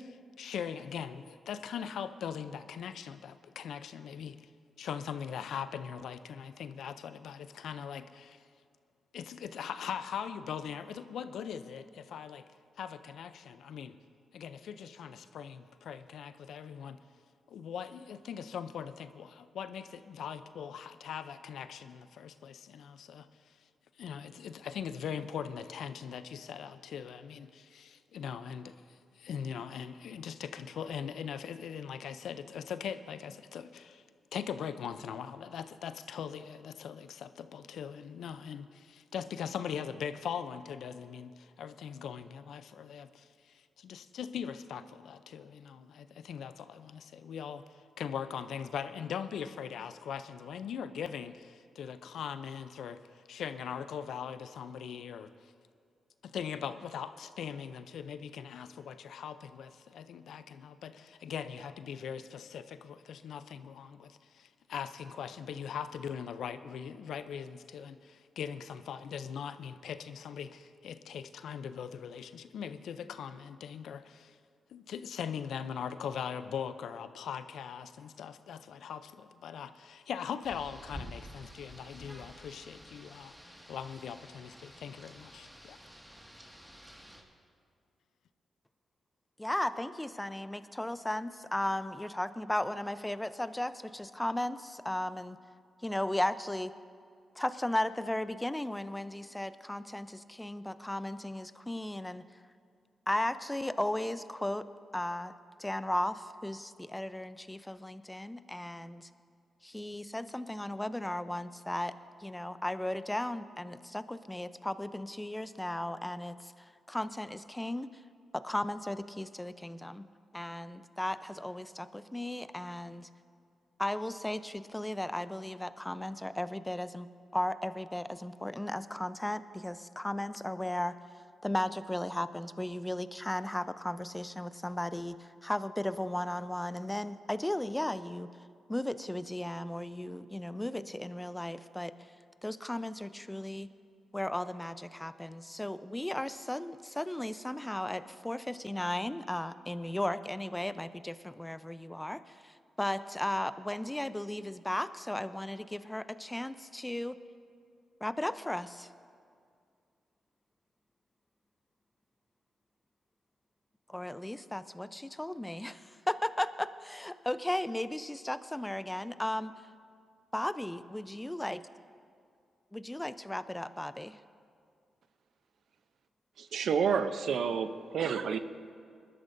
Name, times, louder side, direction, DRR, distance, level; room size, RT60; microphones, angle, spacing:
voice 1, 0.0-4.5 4.8-8.5 9.1-12.4 12.8-14.0 14.3-17.0 17.5-23.6 24.0-34.0 34.3-55.5 56.2-74.4 74.7-83.3 83.7-85.8, left 7 dB, 80° left, 12 dB, 0.4 m, -41 dB
Rain, 80.4-87.2, equal, 10° right, 1.8 m, -50 dB
voice 2, 89.4-95.4 95.8-96.7 97.4-102.2 103.1-104.6 104.9-105.3 105.6-109.1 109.6-111.9 112.2-117.9 118.3-120.1 120.3-123.1 123.8-127.1 127.3-131.0 131.4-138.3 138.7-141.9 142.4-143.7 144.1-157.2 158.0-158.9 163.9-169.6 170.3-171.6 172.7-174.2, left 1 dB, 10° left, 13 dB, 0.6 m, -35 dB
voice 3, 176.4-178.4, right 6 dB, 75° right, 11 dB, 0.6 m, -30 dB
20.0 x 12.0 x 2.6 m, 2.2 s
supercardioid pair, 50°, 0 cm